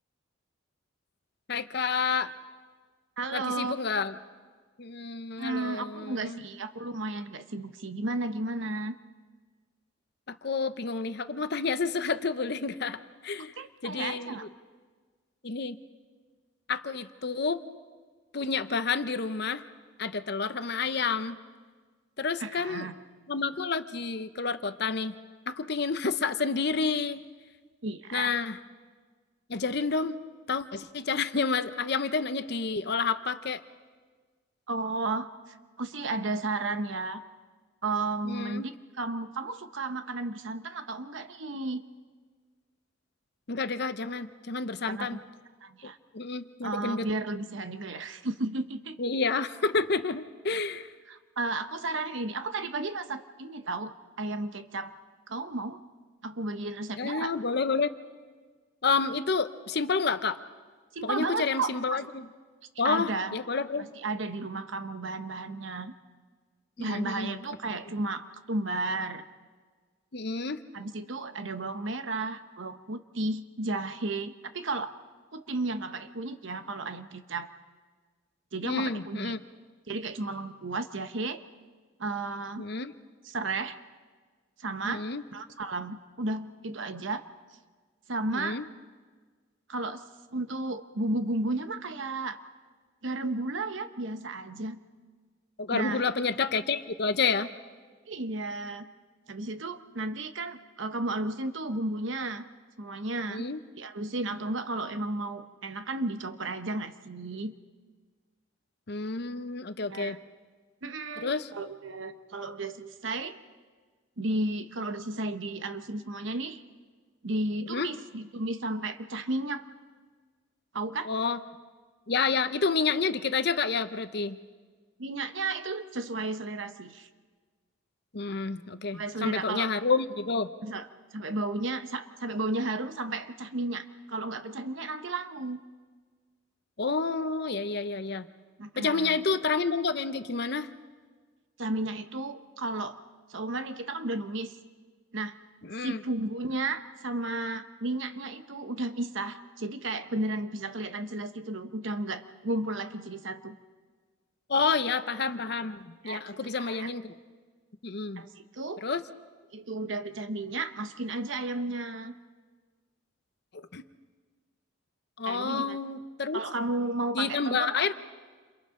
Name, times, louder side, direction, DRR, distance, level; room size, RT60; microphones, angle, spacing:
voice 1, 1.5-2.3 3.3-4.1 4.8-6.4 10.3-13.5 13.8-14.5 15.4-15.8 16.7-17.6 18.3-19.6 20.0-21.4 22.2-22.9 23.3-25.1 25.5-27.2 28.1-28.6 29.5-30.2 30.5-33.6 38.2-38.7 43.5-45.2 45.8-47.1 49.0-50.9 57.0-57.9 58.8-60.4 61.0-62.3 62.8-63.9 66.8-67.4 70.1-70.6 78.6-79.4 82.6-82.9 84.8-85.2 88.3-88.6 95.6-97.5 103.3-103.6 108.9-110.2 111.2-111.5 117.6-117.9 121.0-121.4 122.1-124.4 128.1-130.5 136.8-138.3 138.8-140.7 145.6-146.0 154.5-157.1 157.8-158.2 158.8-159.0 163.5-163.8 165.2-166.4 167.1-167.9, left 4 dB, 55° left, 11 dB, 0.8 m, -29 dB
voice 2, 3.2-3.7 5.4-9.0 13.6-14.5 22.4-22.9 27.8-28.3 34.7-37.2 37.8-41.8 44.9-45.2 45.6-46.0 46.6-49.0 51.1-54.9 55.3-55.8 56.2-57.3 60.9-62.0 62.8-63.4 64.0-65.9 66.8-69.2 70.7-74.9 75.3-77.5 78.5-79.3 79.9-81.4 82.0-82.7 83.2-83.8 84.6-85.0 85.3-87.2 88.1-88.6 89.7-90.0 90.3-92.4 93.0-94.8 95.7-96.0 98.1-98.9 99.3-102.5 102.8-103.5 103.8-107.5 109.8-110.2 110.8-113.4 114.2-116.6 117.2-119.7 120.7-121.1 125.0-127.1 128.9-129.7 130.6-130.9 131.1-135.6 138.6-139.2 141.6-142.9 143.3-144.6 145.1-145.3 145.8-153.5 156.0-156.3 156.6-156.9 158.2-158.8 159.5-162.1 165.2-165.8 166.3-167.8, right 2 dB, 70° right, 9 dB, 1.0 m, -33 dB
29.0 x 27.5 x 3.8 m, 1.5 s
head